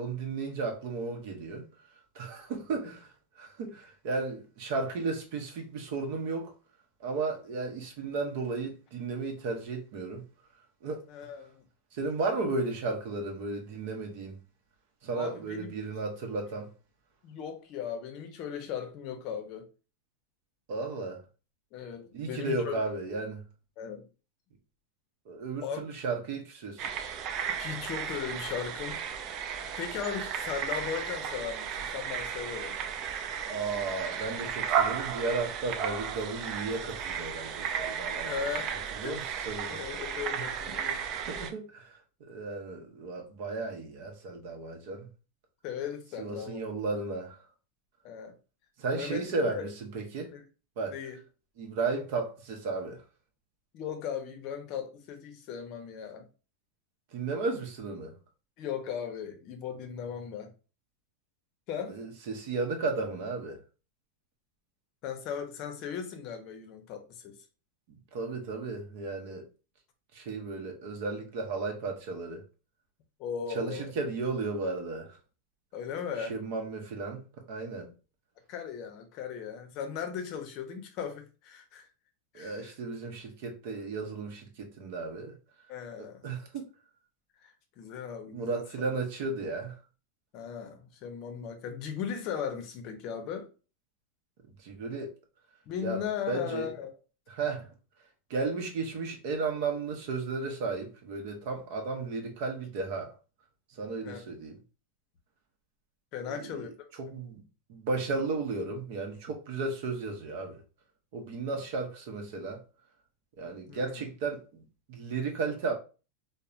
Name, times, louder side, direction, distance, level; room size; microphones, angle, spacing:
voice 1, 0.0-1.7 2.1-6.5 7.0-10.3 10.8-11.3 11.9-14.4 15.0-16.7 20.7-21.2 22.1-23.4 25.3-26.9 33.5-38.5 39.0-39.8 40.3-40.6 41.1-42.0 42.3-45.1 46.2-47.4 48.8-50.3 50.8-50.9 51.6-53.0 57.1-58.2 61.9-63.6 67.9-69.4 70.1-72.4 73.5-75.2 76.2-77.9 82.3-85.4 86.0-86.7 88.3-89.8 94.6-95.1 95.8-96.7 97.3-97.7 98.3-103.1 103.7-104.6 106.3-107.4 107.7-110.6 111.1-112.6 113.4-115.7, right 3 dB, 60° right, 0.7 m, -34 dB
voice 2, 11.1-11.6 15.1-15.7 17.2-19.7 21.7-22.8 23.8-24.1 25.6-25.8 27.6-29.0 29.8-32.8 38.2-38.7 39.0-39.3 39.7-41.1 45.6-46.6 48.0-48.4 48.9-49.7 50.3-50.4 50.9-51.2 53.7-56.3 58.6-60.5 61.7-62.0 65.0-67.4 73.2-73.9 75.7-76.3 78.5-81.9 82.3-82.7 85.7-86.2 87.4-88.7 90.3-93.5 95.7-96.9 104.0-104.2 106.1-106.9 113.7-114.1, left 7 dB, 45° left, 0.6 m, -37 dB
sound 1, 26.8-41.5, right 8 dB, 40° right, 0.3 m, -34 dB
3.0 x 2.0 x 2.4 m
supercardioid pair, 135°, 0 cm